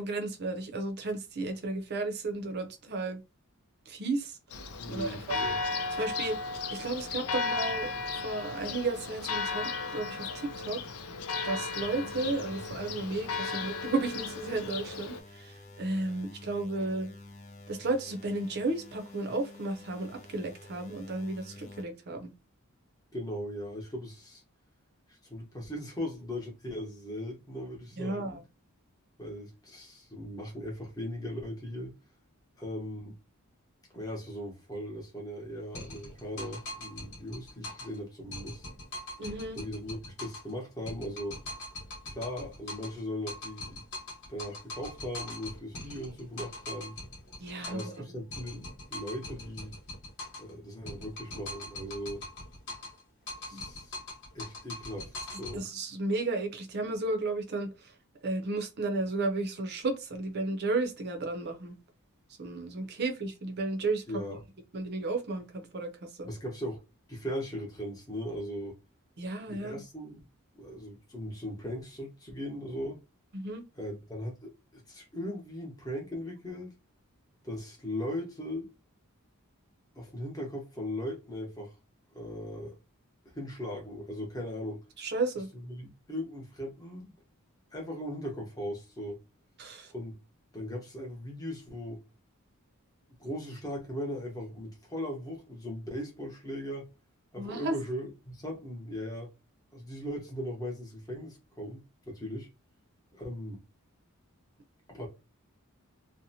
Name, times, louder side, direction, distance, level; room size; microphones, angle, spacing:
voice 1, 0.0-3.2 3.9-4.4 4.9-5.4 6.0-10.8 11.4-17.1 17.7-22.3 28.0-28.4 39.2-39.6 47.4-48.2 53.5-53.6 55.5-57.9 58.2-61.8 62.4-64.0 64.7-66.3 69.2-69.8 73.3-73.6 85.0-85.5 89.6-89.9 97.4-97.8, right 2 dB, 50° right, 0.5 m, -33 dB
Church bell, 4.5-15.2, left 4 dB, 90° left, 0.4 m, -35 dB
voice 2, 4.8-5.6 23.1-24.4 25.2-28.4 29.2-31.9 32.6-33.2 33.9-38.6 39.5-41.4 42.1-43.8 44.3-46.9 47.6-49.7 50.4-52.2 53.4-54.0 54.3-55.6 64.1-64.4 66.2-66.8 67.1-68.8 69.5-70.2 70.5-73.0 73.8-76.7 77.4-78.7 79.9-81.7 82.1-82.7 83.2-84.8 85.5-87.1 87.7-89.2 89.9-90.2 90.5-92.0 93.2-96.8 97.3-99.3 99.7-102.5 103.1-103.6 104.9-105.1, equal, 15° left, 0.9 m, -38 dB
sound 1, 11.8-21.8, left 2 dB, 35° left, 0.5 m, -50 dB
sound 2, 35.7-38.0 38.3-40.5 40.8-43.0 43.3-48.0 48.3-50.5 50.8-53.0 53.3-55.6, left 2 dB, 55° left, 1.0 m, -42 dB
2.7 x 2.1 x 2.7 m
head